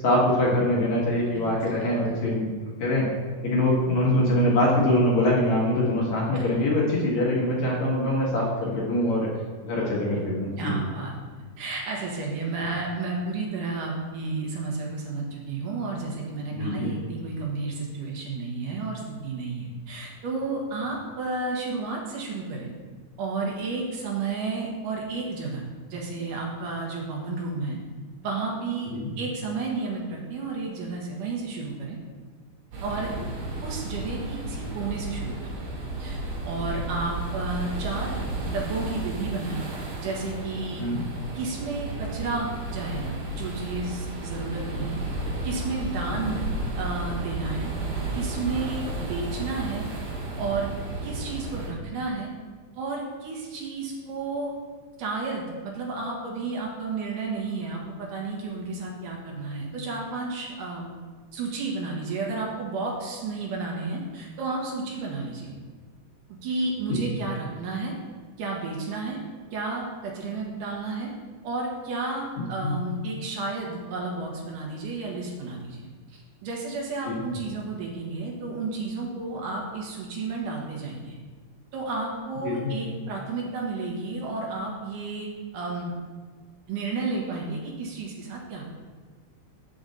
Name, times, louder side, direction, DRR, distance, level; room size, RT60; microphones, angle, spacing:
voice 1, 0.0-2.5 2.8-3.1 3.4-9.3 9.6-10.8 16.5-16.9 28.9-29.1 40.8-41.0 66.9-67.0 72.6-72.7 77.1-77.2 82.4-82.7, left 1 dB, 65° left, -4 dB, 2.7 m, -23 dB
voice 2, 1.8-2.2 6.3-6.4 10.6-11.1 11.6-22.7 23.2-25.7 25.9-27.8 28.2-28.9 29.2-32.0 32.8-33.1 33.6-35.4 36.0-36.2 36.5-39.6 40.0-40.9 41.3-45.0 45.4-46.4 46.8-47.7 48.1-49.9 50.4-50.7 51.0-52.3 52.7-54.5 55.0-60.9 61.3-65.5 66.4-67.9 68.4-69.2 69.5-71.1 71.4-81.2 81.7-85.9 86.7-88.6, right 3 dB, 85° right, -2 dB, 3.0 m, -32 dB
sound 1, 32.7-51.7, right 2 dB, 70° right, 3.4 m, -33 dB
7.6 x 7.1 x 3.9 m, 1.5 s
omnidirectional pair, 3.6 m